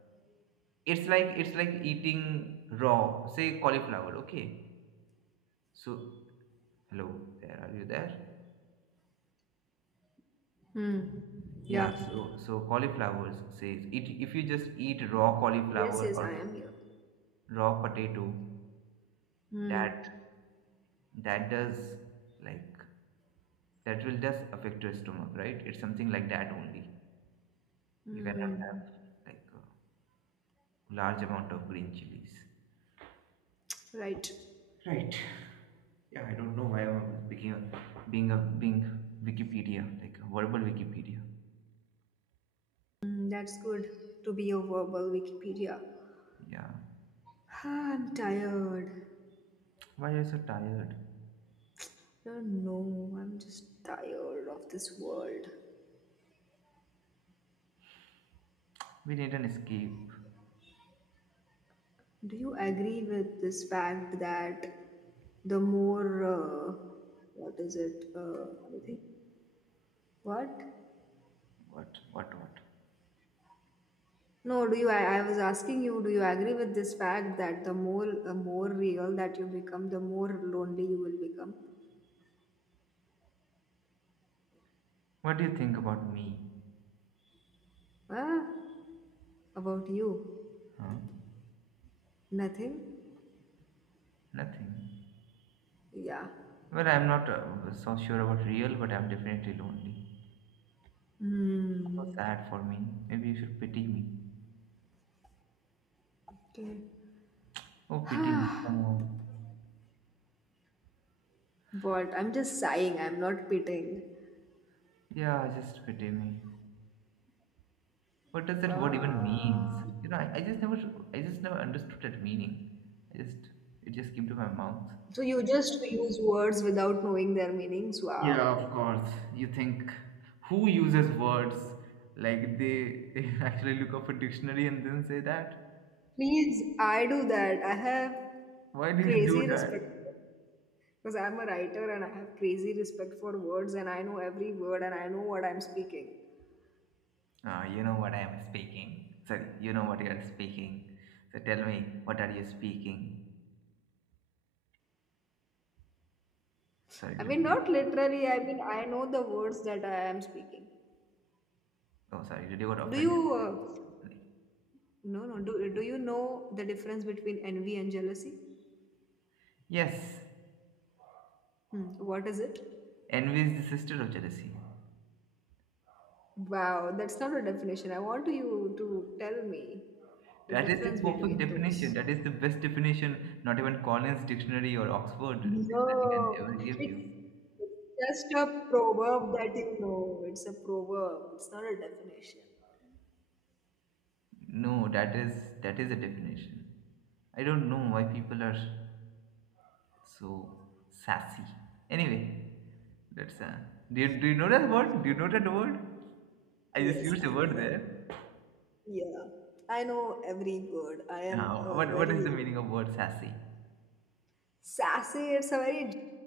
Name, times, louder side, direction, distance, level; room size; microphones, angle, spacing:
voice 1, 0.9-4.6 5.8-6.2 6.9-8.3 11.7-16.4 17.5-18.6 19.6-20.1 21.1-22.1 22.4-22.9 23.9-27.0 28.1-28.8 29.3-29.6 30.9-32.4 33.0-33.1 34.8-35.6 36.1-41.3 46.5-46.9 50.0-51.0 57.9-58.0 58.8-60.2 71.7-72.5 85.2-86.5 90.8-91.2 94.3-95.0 96.7-100.1 102.0-104.2 107.5-109.3 111.7-111.8 115.1-116.7 118.3-122.7 123.1-123.4 123.8-125.0 128.2-130.1 130.4-131.8 132.2-135.6 138.7-139.8 147.4-151.0 151.3-153.2 157.0-157.6 162.1-163.1 164.0-164.2 169.7-170.2 171.0-171.3 173.1-174.8 180.5-185.7 186.1-187.0 194.4-196.7 197.3-198.9 200.2-200.6 201.0-201.6 201.9-202.5 203.1-206.0 206.7-208.3 211.3-213.5, right 14 dB, 50° right, 1.3 m, -33 dB
voice 2, 10.7-12.2 15.7-16.7 19.5-19.9 28.1-28.8 33.7-34.3 43.0-43.9 44.2-45.8 47.5-48.9 51.8-51.9 52.3-55.5 62.2-64.7 65.4-66.8 67.4-69.0 70.2-70.5 74.4-81.5 88.1-88.5 89.6-90.2 92.3-92.9 95.9-96.3 101.2-102.1 106.3-106.8 108.1-108.7 111.7-114.0 118.7-119.9 125.1-128.5 136.2-138.2 139.1-139.8 141.0-146.1 156.9-160.7 162.8-163.6 165.0-168.4 171.7-172.5 176.4-179.8 180.5-181.7 185.4-186.9 187.6-191.2 191.5-192.4 192.8-192.9 206.8-207.7 208.9-209.3 209.7-212.4 214.7-215.9, equal, ahead, 1.8 m, -33 dB
27.0 x 12.0 x 9.5 m
hypercardioid pair, 115°, 31 cm